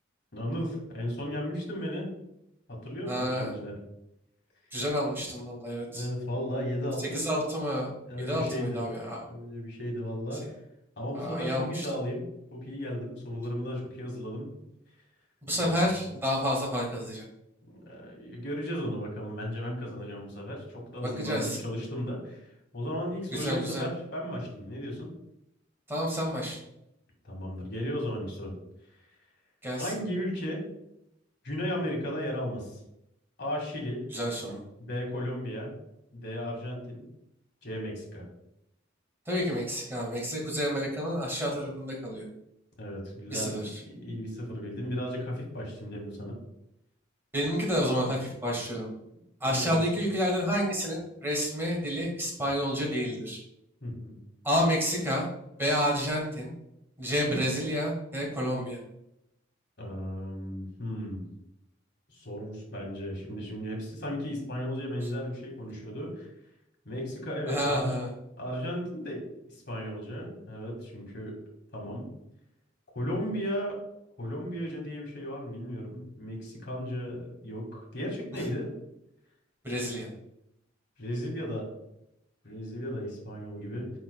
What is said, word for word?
Anıl en son yenmiştin beni. Hatırlıyor musun o Ha, maçı? güzel almıştım valla, evet. Evet vallahi yedi altı. sekiz altı mı? Öyle bir yedi altı mıydı şeydi. abi ya? Öyle bir şeydi vallahi. Se- Ama bu Aa, sefer iyi çok almıştım. iddialıyım. Çok iyi geldim. Sorularımı da çok iyi hazırladım. Bu sefer daha fazla fark yazacağım. Ee, göreceğiz onu bakalım. Bence ben kazanacağım bu sefer. Çok da hazırlandım, Bakacağız. çalıştım da. O zaman ilk soruya Güzel bu güzel. sefer ben başlayayım. Ne diyorsun? Tamam, sen başla. Tamamdır. Geliyor o zaman ilk soru. Gelsin. Hangi ülke Güney Amerika'da yer almaz? A. Şili, Güzel soru. B. Kolombiya, D. Arjantin, C. Meksika. Tabii ki Meksika. Meksika Kuzey Amerika'nın aşağı tarafında kalıyor. Evet, Bir güzel. sıfır. İyi bir sıfır bildin. Birazcık hafif başlayayım dedim sana. Benimki de o zaman hafif başlıyorum. Aşağıdaki ülkelerden hangisinin resmi dili İspanyolca değildir? Hı hı. A. Meksika, B. Arjantin, C. Brezilya, D. Kolombiya. Am, hmm. Zormuş bence. Şimdi şimdi hepsi sanki İspanyolcaya benzer bir şey konuşuyordu. Meksika evet. Ar Ha, Arjantin de İspanyolca. Evet çünkü tamam. Kolombiya Kolombiyaca diye bir şey var mı bilmiyorum. Meksikanca yok. Diğer şık neydi? Brezilya. Brezilya'da Brezilya'da İspanyol gibi.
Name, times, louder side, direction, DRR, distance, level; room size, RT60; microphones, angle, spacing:
voice 1, 0.3-2.1 2.7-3.8 5.9-7.3 8.1-10.5 11.0-12.2 12.5-14.6 15.5-16.0 17.6-22.5 22.7-25.1 27.2-28.5 29.7-30.7 31.4-32.8 33.4-34.0 34.8-35.7 36.1-37.0 37.6-38.3 42.8-46.4 49.4-49.8 53.8-54.1 59.8-61.2 62.1-66.3 66.9-68.0 68.4-69.2 69.5-71.4 71.7-72.1 72.9-73.8 74.2-78.7 81.0-81.7 82.4-83.9, equal, 60° left, -1 dB, 2.1 m, -35 dB
voice 2, 3.1-3.5 4.7-6.1 7.1-7.9 8.2-9.3 11.1-11.9 15.4-17.2 21.0-21.6 23.3-23.8 25.9-26.6 29.6-29.9 34.1-34.6 39.3-42.3 43.3-43.6 47.3-48.9 49.4-53.4 54.4-55.3 55.6-56.5 57.0-58.8 67.5-68.1 79.6-80.1, equal, 10° right, -3 dB, 1.9 m, -29 dB
7.5 x 5.4 x 2.3 m, 0.81 s
head